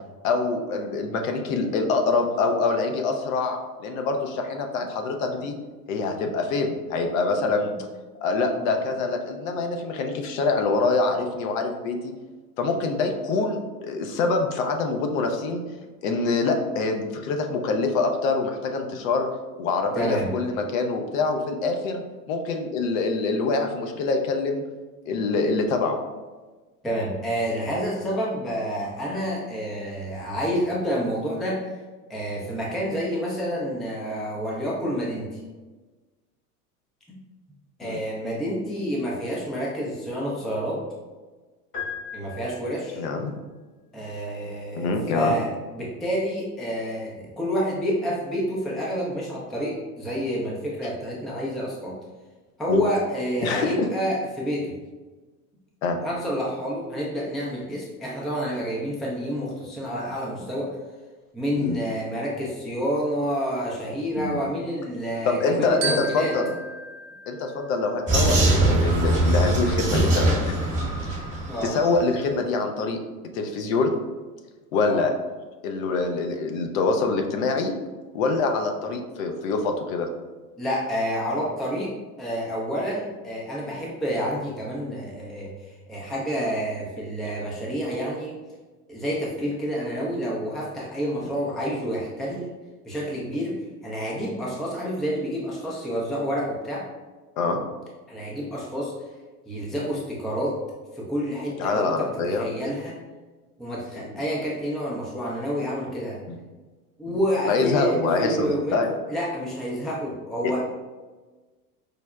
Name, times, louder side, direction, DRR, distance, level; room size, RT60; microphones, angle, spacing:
voice 1, 0.2-5.5 5.9-7.7 8.2-12.1 12.6-15.6 16.0-19.3 19.6-22.0 22.3-24.6 25.1-26.0 37.8-38.0 43.0-43.3 44.7-45.3 52.7-52.8 53.4-53.9 55.8-56.0 61.6-61.8 64.2-64.4 65.2-66.5 67.3-70.6 71.0-71.1 71.6-73.0 73.3-73.9 74.7-75.1 75.6-77.7 78.1-80.1 91.2-91.3 97.4-97.6 101.6-102.5 104.0-104.2 106.3-106.4 107.5-108.9 110.4-110.6, left 3 dB, 60° left, 4 dB, 0.6 m, -25 dB
voice 2, 19.9-20.3 26.8-31.7 32.1-35.3 37.1-37.2 37.8-40.8 42.1-43.0 43.9-51.9 52.6-54.7 56.0-60.7 61.3-66.3 71.5-71.7 74.7-75.0 80.6-81.9 82.2-88.4 88.9-92.5 92.9-93.6 93.8-96.8 98.1-98.9 99.5-100.5 100.9-103.0 103.6-106.2 107.0-108.8 109.1-110.6, equal, ahead, -5 dB, 0.4 m, -28 dB
sound 1, 41.7-43.0, left 6 dB, 80° left, 1.0 m, -36 dB
Glockenspiel, 65.8-68.3, right 3 dB, 55° right, 0.7 m, -34 dB
Vehicle, 68.1-72.0, right 1 dB, 15° right, 0.8 m, -22 dB
4.9 x 2.1 x 2.3 m, 1.3 s
hypercardioid pair, 85°, 46 cm